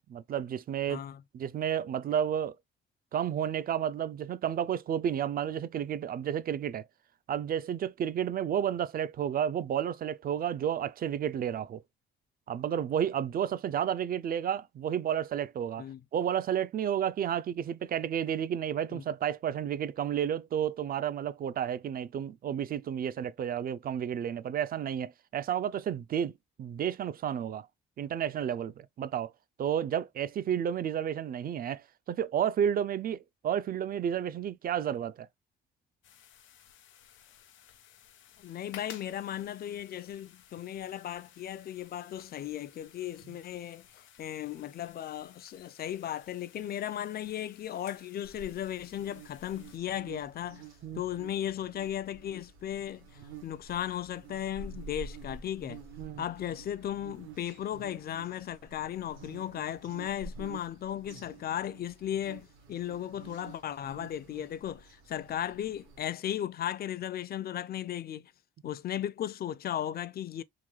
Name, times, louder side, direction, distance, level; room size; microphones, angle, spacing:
voice 1, 0.1-1.0 1.3-2.5 3.1-6.8 7.3-11.8 12.5-15.8 16.1-26.3 26.6-27.7 28.0-29.3 29.6-35.3 50.8-51.0 56.0-56.2, right 9 dB, 50° right, 0.4 m, -31 dB
voice 2, 0.9-1.2 15.8-16.0 18.9-19.0 38.4-43.9 44.2-50.7 50.9-55.8 56.2-68.3 68.6-70.4, left 11 dB, 50° left, 0.4 m, -36 dB
sound 1, 36.0-49.8, left 10 dB, 75° left, 0.8 m, -56 dB
sound 2, 48.2-66.0, right 4 dB, 85° right, 1.2 m, -50 dB
3.7 x 2.2 x 3.1 m
cardioid pair, 90°, 20 cm